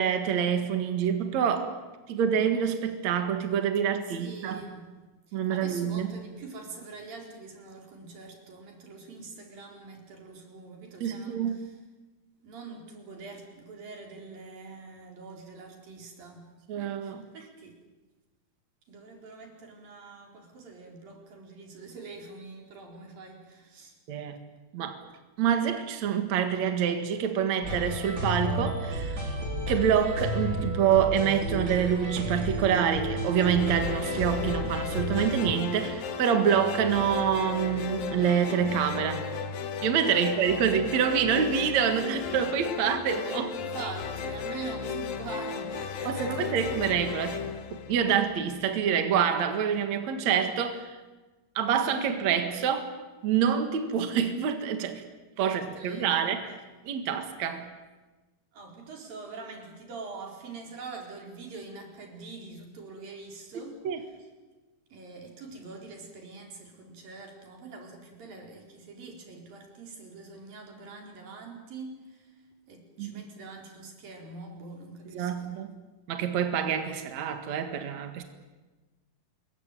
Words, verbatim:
telefoni in giro, proprio ti godevi lo spettacolo, ti godevi Sì, l'artista. Una adesso meraviglia. conta di più farsi sapere agli altri che sei andato al concerto, metterlo su Instagram, metterlo su, capito? Sì, Cioè non, sì, non tu goder- godere delle doti dell'artista. Eh, cioè, infatti dovrebbero mettere una, qualcosa che blocca l'utilizzo dei telefoni, però come fai? sì. Ma, ma ad esempio ci sono un paio di aggeggi che puoi mettere sul palco che bloccano, tipo emettono delle luci particolari che ovviamente ai nostri occhi non fanno assolutamente niente, però bloccano mm, le telecamere. Io metterei quelli così, ti rovino il video, non te lo puoi fare, no? Infatti, almeno così vai. O se no metterei come regola. Io da artista ti direi, guarda, vuoi venire al mio concerto, abbasso anche il prezzo, non ti puoi portare, cioè, portati il Telefono. cellulare in tasca. No, piuttosto veramente ti do a fine serata, ti do il video in acca di di tutto quello che hai Sì, visto sì. e, e tu ti godi l'esperienza, il concerto, ma poi la cosa più bella è che sei lì e c'hai il tuo artista che tu hai sognato per anni davanti e ci metti davanti uno schermo, boh, non capisco. Esatto. Ma che poi paghi anche il salato, eh, per, per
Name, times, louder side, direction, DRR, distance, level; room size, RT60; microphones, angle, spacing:
voice 1, 0.0-1.8 2.1-4.6 5.3-6.1 11.0-11.6 16.7-17.2 24.1-24.4 24.7-25.0 25.4-29.4 29.7-39.3 39.8-43.5 46.0-47.4 47.7-51.0 51.6-52.9 53.2-55.0 55.4-56.4 56.8-57.6 63.8-64.0 73.0-73.2 75.2-75.7 76.1-78.2, right 8 dB, 60° right, 7 dB, 2.9 m, -26 dB
voice 2, 4.1-4.9 5.3-11.8 12.4-17.8 18.9-23.9 40.1-40.3 43.5-46.9 55.4-56.4 58.5-64.3 64.9-75.6, right 3 dB, 90° right, 2 dB, 6.2 m, -44 dB
sound 1, 27.6-35.5, right 1 dB, 35° right, 4.7 m, -32 dB
sound 2, 33.4-48.6, left 6 dB, 85° left, 3.3 m, -35 dB
28.0 x 22.0 x 9.2 m, 1.2 s
omnidirectional pair, 3.9 m